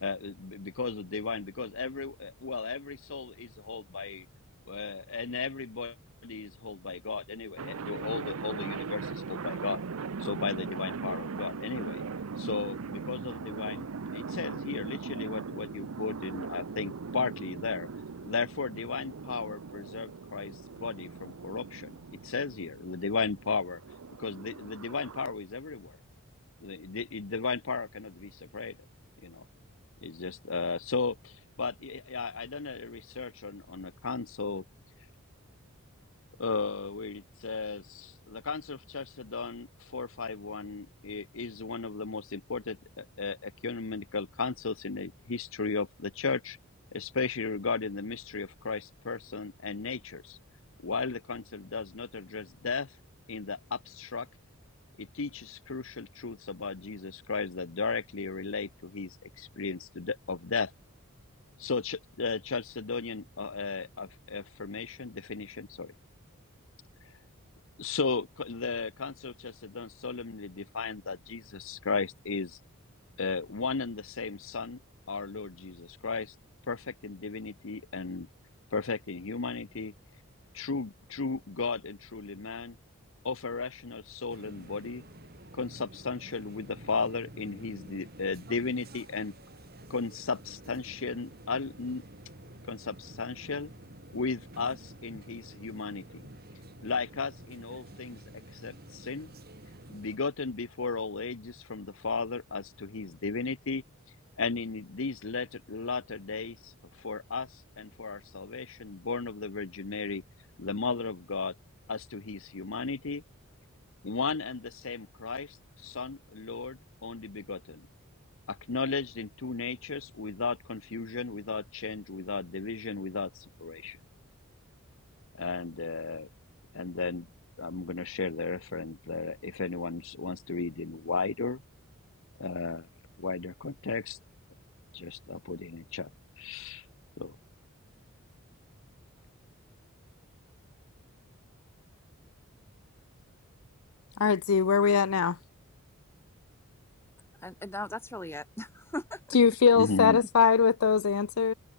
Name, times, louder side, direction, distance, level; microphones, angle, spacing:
voice 1, 0.0-4.3 4.7-6.0 6.2-9.8 10.2-12.0 12.4-13.9 14.1-17.9 18.2-22.0 22.2-23.8 24.2-26.0 26.6-28.8 29.2-29.4 30.0-34.6 36.4-46.6 46.9-50.4 50.8-52.9 53.3-54.3 55.0-60.7 61.6-65.9 67.8-72.6 73.2-74.8 75.1-76.3 76.7-78.3 78.7-79.9 80.5-82.8 83.2-85.0 85.5-89.3 89.9-92.0 92.7-93.7 94.1-96.3 96.8-98.2 98.5-99.3 99.9-103.8 104.4-110.2 110.6-111.6 111.9-113.2 114.0-117.9 118.5-124.0 125.3-126.3 126.7-127.3 127.6-131.6 132.4-132.9 133.2-134.2 134.9-136.1 136.4-136.8 137.2-137.4 149.8-150.2, left 4 dB, 65° left, 0.9 m, -35 dB
sound 1, 7.6-25.3, right 5 dB, 80° right, 0.6 m, -40 dB
sound 2, 84.3-100.2, right 1 dB, 45° right, 4.1 m, -50 dB
voice 2, 144.2-145.4 149.3-151.5, left 6 dB, 85° left, 0.6 m, -22 dB
voice 3, 147.4-149.4 149.8-150.0, left 1 dB, 10° left, 5.3 m, -39 dB
head